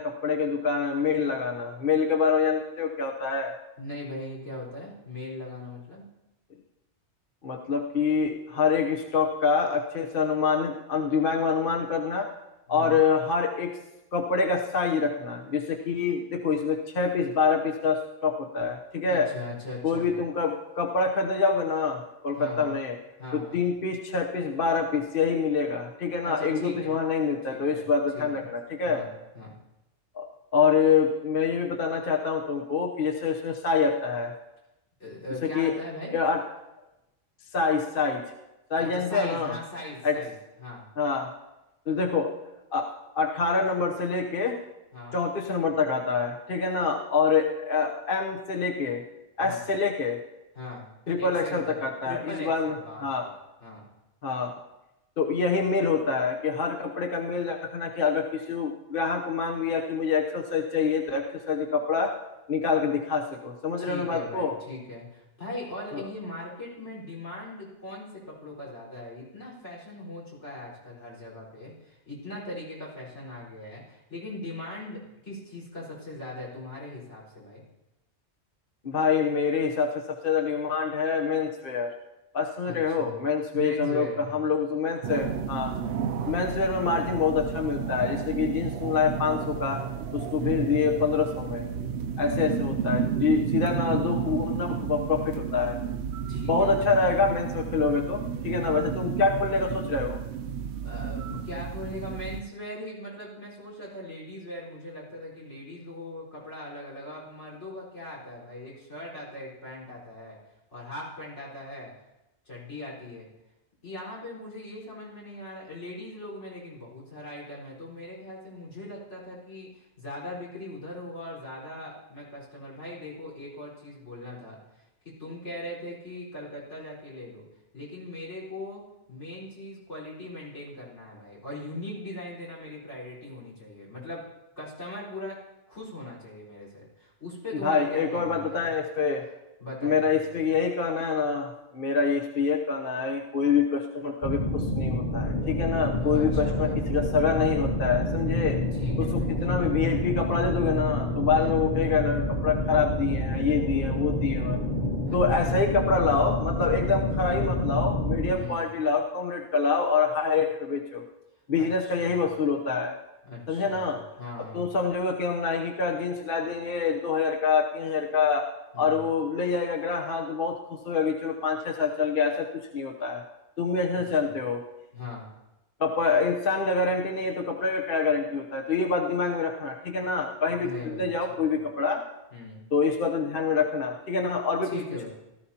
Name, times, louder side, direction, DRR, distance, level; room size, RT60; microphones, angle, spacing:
voice 1, 0.0-3.5 7.4-12.3 12.7-13.8 14.1-19.3 19.8-22.9 23.3-29.0 30.1-30.3 30.5-34.3 35.5-35.7 36.1-36.4 37.5-38.2 38.7-39.5 40.0-40.2 41.0-41.3 41.9-42.3 42.7-42.9 43.1-44.6 45.1-49.0 49.4-50.2 51.1-53.3 54.2-54.5 55.2-62.1 62.5-64.5 65.9-66.0 78.8-81.9 82.3-85.7 86.3-89.8 90.1-91.7 92.2-95.8 96.5-100.2 137.6-139.2 139.8-148.6 149.0-154.6 155.1-161.0 161.5-162.9 163.5-164.0 164.5-168.5 168.8-172.5 172.7-173.2 173.6-174.6 175.8-182.0 182.7-184.8, left 5 dB, 55° left, 1 dB, 1.1 m, -26 dB
voice 2, 3.8-6.0 12.7-13.0 19.1-20.1 22.4-22.8 23.2-23.6 26.2-27.0 27.5-27.9 28.1-28.4 28.8-29.6 35.0-36.2 38.8-40.3 40.6-40.9 44.9-45.3 49.4-49.6 50.5-50.9 51.2-51.8 52.0-53.3 53.6-53.9 63.8-77.6 82.6-83.2 83.5-84.4 86.2-86.4 90.3-90.7 92.3-92.7 96.3-97.0 100.8-110.4 110.7-111.9 112.4-113.3 113.8-127.4 127.7-128.8 129.1-134.2 134.6-135.4 135.7-138.7 139.6-140.2 146.0-146.8 148.7-149.4 151.4-151.6 155.0-155.2 155.5-155.9 158.3-158.7 161.6-162.3 163.2-164.7 168.7-169.0 173.9-174.3 174.9-175.3 180.6-181.6 182.3-182.6 184.6-185.1, left 2 dB, 90° left, -5 dB, 4.9 m, -40 dB
sound 1, 85.0-102.4, right 7 dB, 70° right, 0.9 m, -32 dB
sound 2, 144.2-158.3, left 1 dB, 35° left, 1.4 m, -28 dB
17.5 x 13.5 x 2.9 m, 0.97 s
omnidirectional pair, 1.2 m